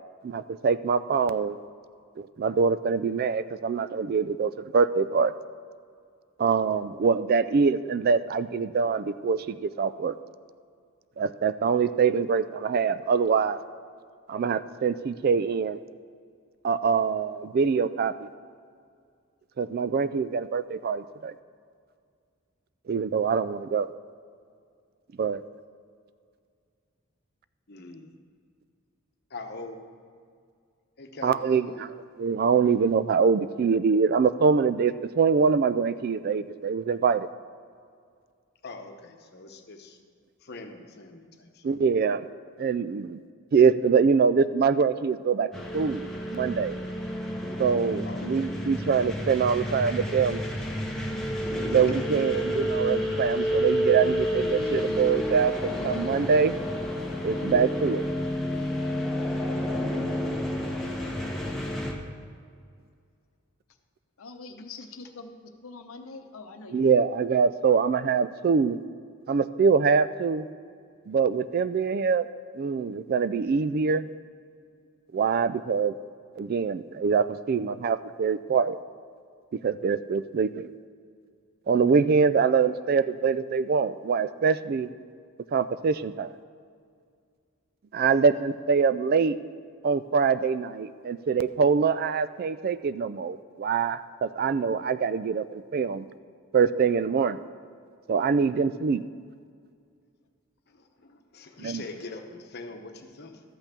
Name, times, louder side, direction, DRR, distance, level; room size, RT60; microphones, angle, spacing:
voice 1, 0.2-1.6 2.2-5.3 6.4-10.1 11.2-13.6 14.3-15.8 16.6-18.3 19.6-21.3 22.9-23.9 25.2-25.4 31.2-37.3 41.6-42.3 42.6-43.2 43.5-45.5 45.7-46.1 46.3-46.8 47.6-50.4 51.7-56.6 57.2-58.0 66.7-68.8 69.3-70.5 71.1-72.3 72.5-74.1 75.1-75.9 76.4-78.8 79.5-80.7 81.7-84.9 85.5-86.3 87.9-89.4 89.8-96.1 96.5-97.4 98.1-99.0 101.6-101.8, right 5 dB, 45° right, 14 dB, 0.3 m, -24 dB
voice 2, 27.7-28.1 29.3-29.8 31.0-31.9 38.6-40.0 40.4-41.6 48.0-48.5 51.6-52.4 59.3-59.7 88.0-88.3 100.7-103.4, left 3 dB, 50° left, 5 dB, 1.0 m, -43 dB
sound 1, 45.5-61.9, equal, ahead, 1.0 m, -30 dB
voice 3, 64.2-67.0, left 3 dB, 75° left, 7 dB, 0.8 m, -44 dB
13.0 x 5.8 x 6.7 m, 2.2 s
head